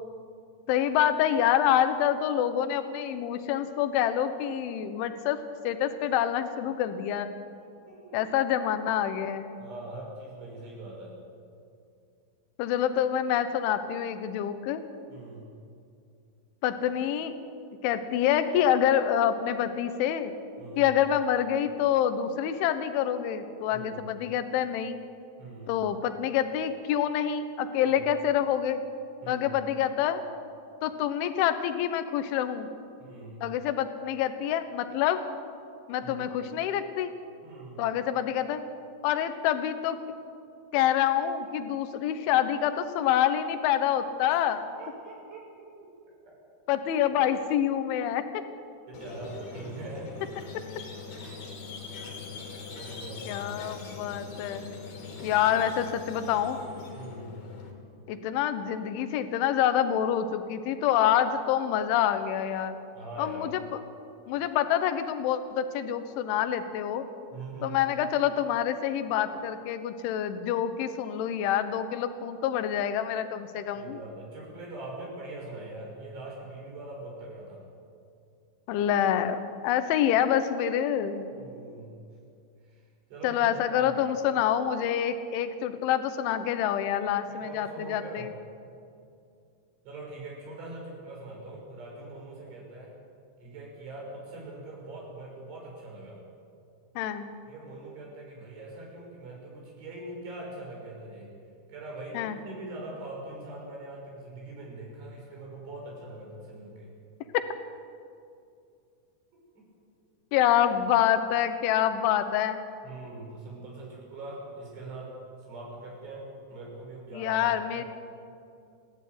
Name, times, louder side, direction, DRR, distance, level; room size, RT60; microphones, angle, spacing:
voice 1, 0.7-5.4 5.6-7.3 8.1-9.4 12.6-14.8 16.6-17.3 17.8-20.4 20.8-25.0 25.7-28.8 29.3-30.2 30.8-32.7 33.4-35.2 35.9-37.1 37.8-38.6 39.0-40.0 40.7-44.6 46.7-48.2 53.3-54.8 55.2-56.6 58.1-62.8 63.2-63.6 64.3-67.0 67.6-74.0 78.7-81.3 83.2-88.3 97.0-97.3 102.1-102.4 110.3-112.6 117.1-117.8, left 10 dB, 75° left, 9 dB, 3.4 m, -27 dB
voice 2, 7.6-8.3 9.6-11.2 15.1-15.5 20.6-20.9 23.7-24.1 25.4-25.7 27.9-28.0 29.2-29.6 33.0-33.5 36.0-36.3 37.4-37.8 44.3-44.4 44.8-45.7 46.3-46.4 48.9-50.3 51.9-54.0 56.9-57.4 62.9-63.6 67.3-67.8 73.7-77.6 81.3-82.0 82.7-82.8 83.1-83.9 87.3-88.3 89.9-92.9 93.4-96.2 97.5-101.3 101.7-106.9 112.8-115.1 115.4-117.9, right 2 dB, 65° right, -2 dB, 8.7 m, -42 dB
Squeak, 48.9-57.7, left 4 dB, 50° left, 4.6 m, -42 dB
29.5 x 13.0 x 9.4 m, 2.5 s
omnidirectional pair, 5.9 m